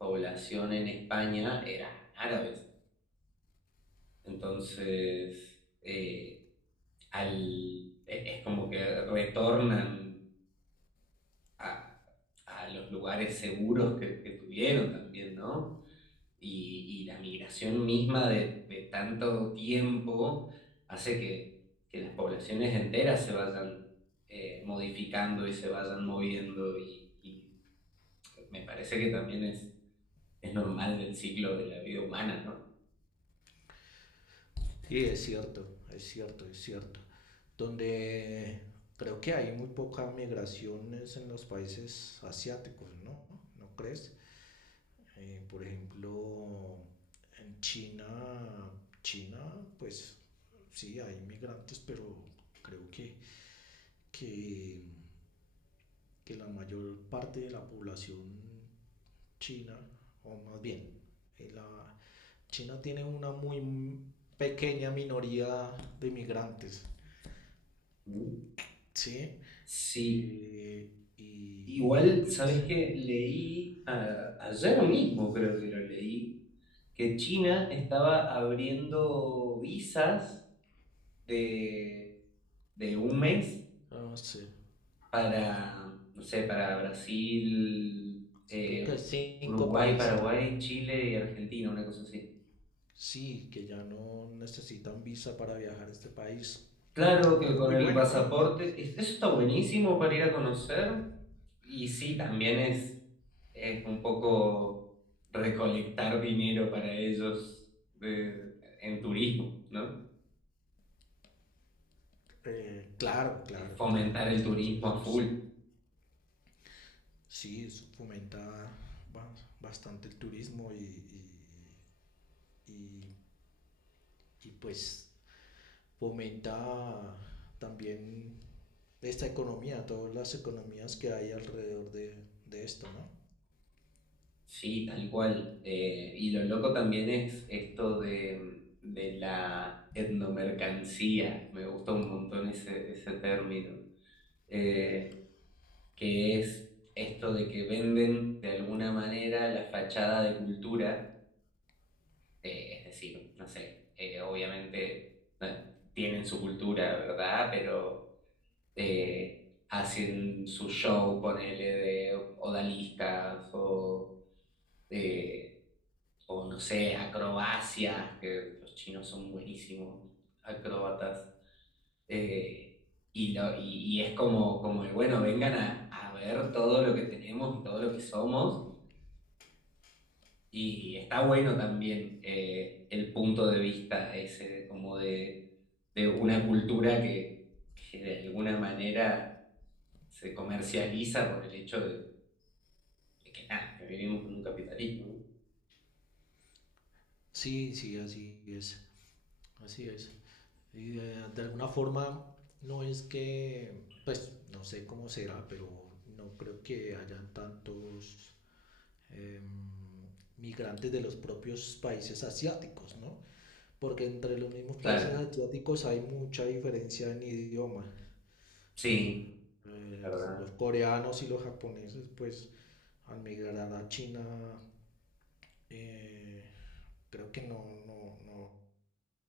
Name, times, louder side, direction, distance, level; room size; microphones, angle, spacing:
voice 1, 0.0-2.5 4.2-5.5 5.8-6.3 7.1-7.8 8.1-10.2 11.6-11.8 12.5-15.6 16.4-20.5 20.9-21.4 21.9-23.8 24.3-27.5 28.5-29.6 30.4-32.6 68.1-68.3 69.7-70.2 71.7-76.3 77.0-80.3 81.3-82.1 82.8-83.5 85.1-88.2 88.5-88.9 89.5-92.2 97.0-101.0 101.6-102.9 103.5-104.7 105.3-107.5 108.0-109.9 113.8-115.3 134.5-143.7 144.5-145.1 146.0-146.6 147.0-151.0 152.4-153.1 153.4-153.7 154.0-155.0 155.4-155.6 156.0-158.0 158.8-159.3 159.7-164.0 164.9-165.5 166.3-170.0 170.4-171.2 172.1-172.6 173.1-178.6 180.5-185.3 185.9-187.3 187.8-189.3 190.2-192.0 193.3-195.2 214.8-215.1 218.8-219.2 220.0-220.4, left 1 dB, ahead, 1.1 m, -32 dB
voice 2, 33.7-38.6 39.0-44.8 45.1-46.9 47.3-48.7 49.0-50.2 50.5-52.3 52.6-53.9 54.1-55.0 56.3-58.7 59.4-59.8 60.2-60.8 61.4-64.0 64.4-67.5 68.6-68.7 68.9-69.6 69.9-70.9 71.2-72.0 72.5-72.6 83.9-84.5 85.0-85.1 88.5-90.2 93.0-96.6 97.4-98.5 101.7-102.0 112.4-114.1 114.7-115.2 116.6-117.0 117.3-121.8 122.7-123.1 124.4-128.4 129.0-133.1 179.4-179.5 179.8-180.0 197.3-199.1 199.6-200.4 200.7-202.2 202.6-208.3 208.6-210.1 210.4-218.1 218.4-218.7 219.6-224.6 225.7-226.9 227.1-228.5, left 3 dB, 40° left, 0.4 m, -40 dB
7.2 x 3.0 x 2.3 m
head